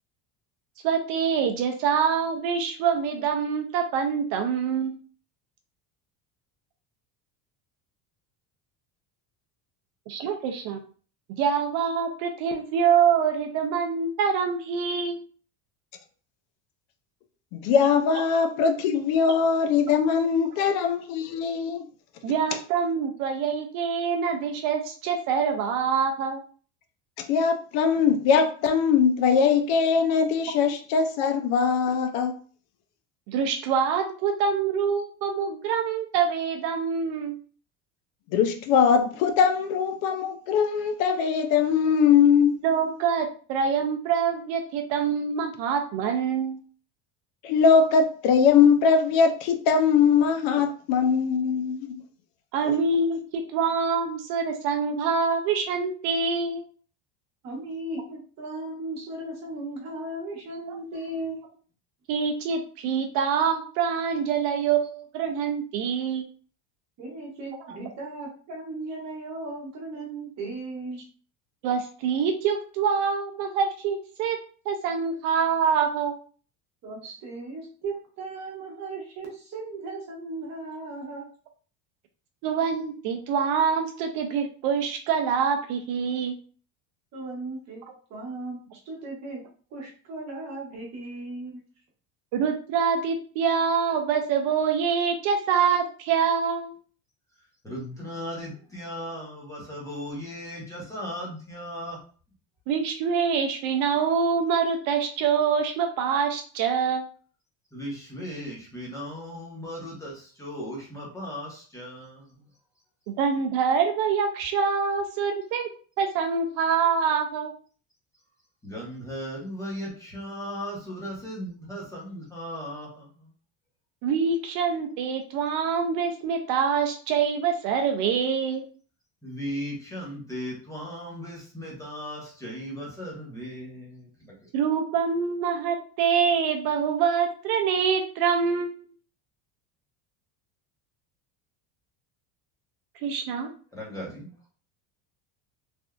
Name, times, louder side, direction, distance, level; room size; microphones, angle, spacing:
voice 1, 0.8-5.0 10.1-10.8 11.4-15.2 22.2-26.4 33.3-37.4 42.6-46.6 52.5-56.6 62.1-66.2 71.6-74.4 74.7-76.2 82.4-86.3 92.3-96.8 102.7-107.1 113.2-115.7 116.0-117.5 124.0-128.6 134.5-138.9 143.0-143.5, right 6 dB, 60° right, 0.5 m, -25 dB
voice 2, 17.5-21.8 27.2-32.3 38.3-42.6 47.4-52.0 52.7-52.8, left 6 dB, 60° left, 0.6 m, -21 dB
voice 3, 57.4-61.4 67.0-71.1 76.8-81.3 87.1-87.8 88.1-88.6 88.8-89.4 89.7-91.6, right 2 dB, 35° right, 1.0 m, -36 dB
voice 4, 97.6-102.0 107.7-112.4 118.6-123.3 129.2-134.5 143.7-144.3, equal, 5° left, 0.8 m, -37 dB
3.3 x 2.5 x 2.3 m
cardioid pair, 160°, 44 cm